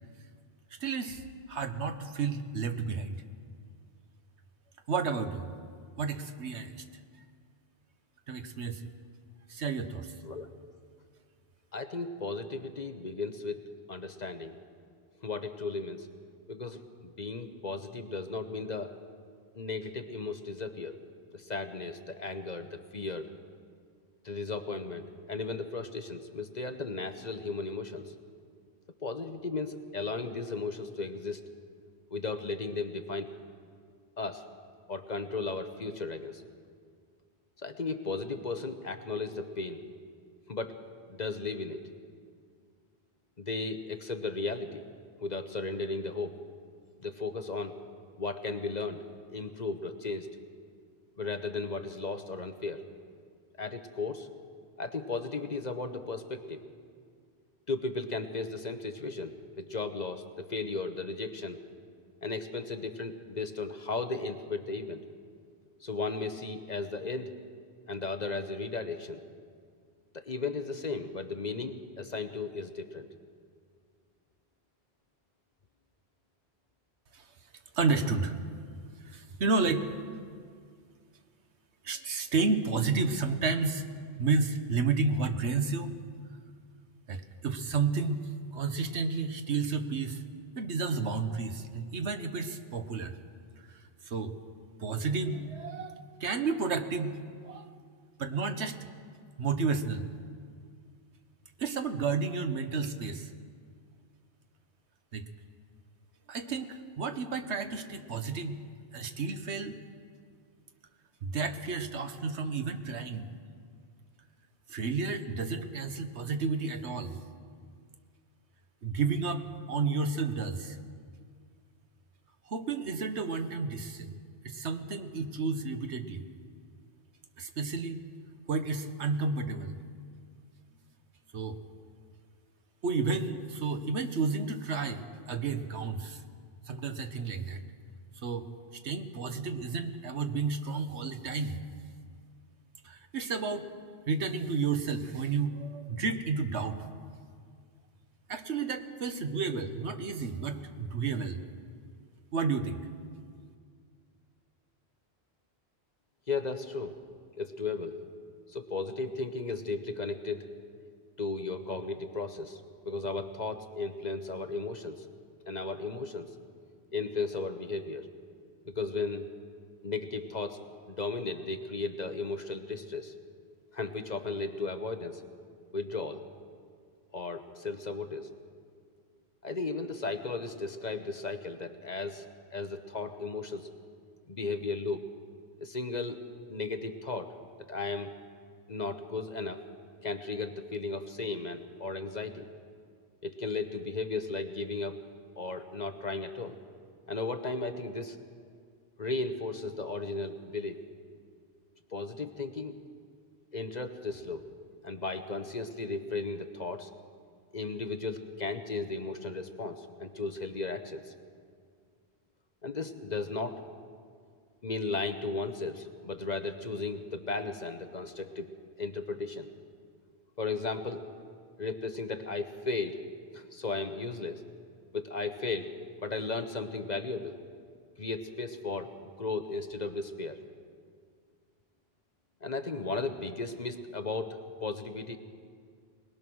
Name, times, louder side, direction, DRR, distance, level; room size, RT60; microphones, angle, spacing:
voice 1, 0.8-3.2 4.9-5.6 6.0-6.8 8.3-8.9 9.5-10.1 77.1-77.3 77.7-78.4 79.0-79.9 81.8-83.9 84.2-86.0 87.1-90.2 90.6-93.2 93.6-94.4 94.8-97.7 98.2-98.9 99.4-100.1 101.6-103.3 105.1-105.3 106.3-108.6 108.9-109.8 111.2-113.3 114.7-117.2 118.8-120.8 122.4-124.2 124.4-126.2 127.4-128.0 128.5-129.8 131.3-131.6 132.8-136.2 136.7-137.6 138.2-138.5 138.7-141.6 142.8-143.7 144.1-146.8 148.3-151.4 152.3-152.9, right 4 dB, 85° right, 8 dB, 1.4 m, -31 dB
voice 2, 11.7-13.6 13.9-14.6 15.2-16.1 16.5-18.9 19.5-21.0 21.3-23.3 24.2-28.1 29.0-31.4 32.1-33.3 34.2-34.4 34.9-36.4 37.6-39.8 40.5-40.8 41.1-41.8 43.4-44.9 45.2-46.4 47.0-47.8 48.2-50.3 51.2-52.8 53.6-54.3 54.8-56.6 57.7-61.6 62.2-65.0 65.8-67.3 67.9-69.2 70.1-73.1 156.3-156.9 157.4-158.0 158.5-160.5 161.2-162.6 162.8-165.0 165.5-166.3 166.9-168.1 168.6-169.3 169.8-170.6 171.0-173.1 173.7-175.2 175.7-176.2 177.1-178.3 179.4-182.3 182.5-183.7 184.3-185.0 185.6-186.2 186.5-187.3 187.7-188.1 188.7-189.6 190.0-192.5 193.2-195.0 195.4-196.6 197.1-198.2 199.0-200.8 201.9-202.8 203.5-204.5 204.8-206.9 207.5-211.1 212.6-213.6 214.6-218.5 218.8-219.5 220.4-221.0 221.6-223.0 223.3-224.4 224.9-225.7 226.0-227.4 228.0-230.4 232.4-235.2, left 3 dB, 40° left, 8 dB, 1.1 m, -35 dB
21.0 x 20.5 x 6.2 m, 2.1 s
omnidirectional pair, 1.1 m